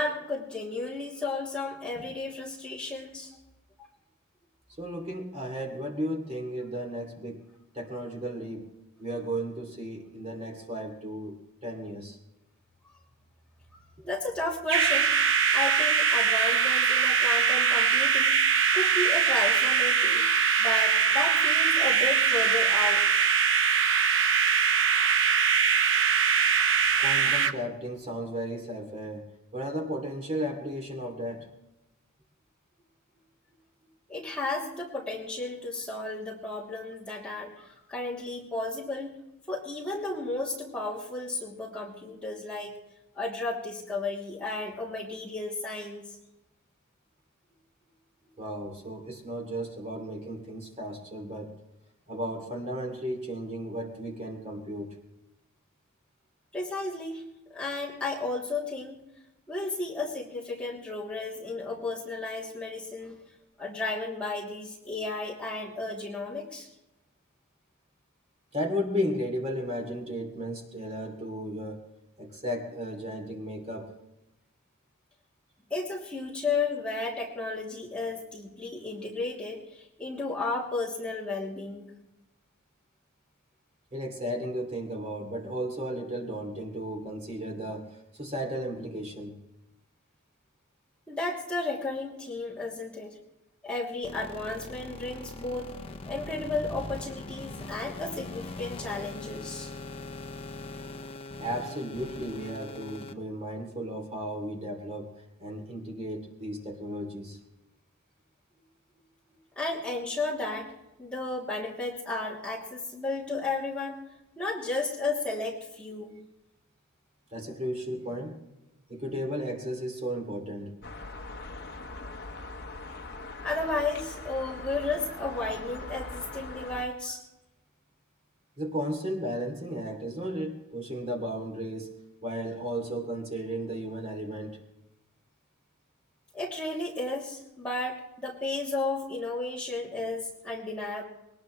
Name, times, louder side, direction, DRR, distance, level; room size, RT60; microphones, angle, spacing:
voice 1, 0.0-3.3 14.0-15.1 15.5-18.3 18.7-20.3 20.6-23.0 34.1-39.1 39.5-42.7 43.1-46.1 56.5-57.2 57.5-59.0 59.5-63.2 63.6-66.7 75.7-81.9 91.1-93.2 93.6-95.7 96.1-99.7 109.6-110.7 111.0-114.0 114.4-116.2 123.4-127.2 136.3-141.0, left 2 dB, 5° left, -6 dB, 2.9 m, -33 dB
voice 2, 4.8-7.4 7.7-8.7 9.0-11.4 11.6-12.2 27.0-29.2 29.5-31.5 48.4-51.5 52.1-55.0 68.5-71.8 72.2-73.9 83.9-89.4 101.4-105.1 105.4-107.4 117.3-118.4 118.9-120.8 128.6-131.9 132.2-134.6, equal, 30° right, 1 dB, 2.7 m, -34 dB
sound 1, 14.7-27.5, right 6 dB, 60° right, 0.8 m, -22 dB
sound 2, 94.0-103.1, left 2 dB, 25° left, 0.6 m, -41 dB
sound 3, 120.8-126.8, left 2 dB, 45° left, 1.1 m, -41 dB
22.5 x 19.0 x 3.2 m, 0.92 s
head